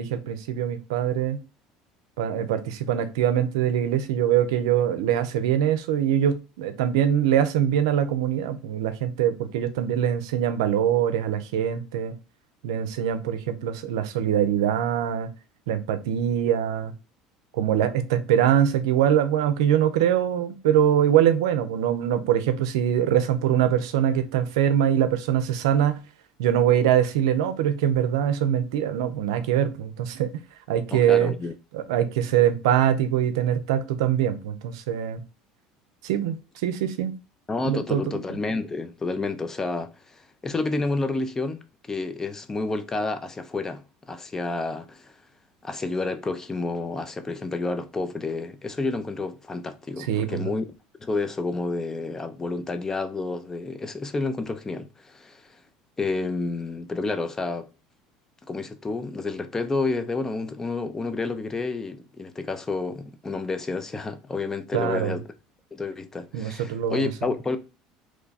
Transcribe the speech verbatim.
dije al principio, mis padres pa- eh, participan activamente de la iglesia y yo veo que ellos les hace bien eso y ellos eh, también le hacen bien a la comunidad, pues, la gente, porque ellos también les enseñan valores a la gente, les enseñan, por ejemplo, s- la solidaridad, la empatía, como la, esta esperanza, que igual, bueno, aunque yo no creo, pero igual es bueno, pues, no, no, por ejemplo, si rezan por una persona que está enferma y la persona se sana, yo no voy a ir a decirle, no, pero es que en verdad eso es mentira, no, pues nada que ver, pues, entonces hay No, claro. que, hay que ser empático y tener tacto también, pues entonces, sí, pues, sí, sí, sí. No, De to- to- todo. totalmente, totalmente. O sea, eso es lo que tenemos la religión, que es muy volcada hacia afuera, hacia, hacia ayudar al prójimo, hacia, por ejemplo, ayudar a los pobres. Eso yo lo encuentro fantástico, Sí, porque es pues, muy mucho de eso, como de ah, voluntariados, de... Eso, eso yo lo encuentro genial. Eh, pero claro, o sea, como dices tú, desde el respeto y desde, bueno, un- uno, uno cree lo que cree y, y en este caso un hombre de ciencia obviamente lo ve desde claro, otro punto de vista. nosotros lo vamos Oye, a Pau- seguir. Paul,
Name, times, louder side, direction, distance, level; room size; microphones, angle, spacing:
voice 1, 0.0-1.4 2.2-12.1 12.6-15.3 15.7-16.9 17.5-26.0 26.4-30.3 30.7-31.3 31.7-35.2 36.0-37.1 37.7-38.4 50.1-50.5 64.7-65.2 66.3-67.1, right 10 dB, 85° right, 0.5 m, -23 dB
voice 2, 30.9-31.5 37.5-41.6 41.9-45.1 45.6-50.7 51.0-55.6 56.0-57.7 58.5-65.2 65.7-67.6, left 3 dB, 20° left, 0.5 m, -30 dB
3.0 x 2.3 x 3.9 m
supercardioid pair, 95°, 3 cm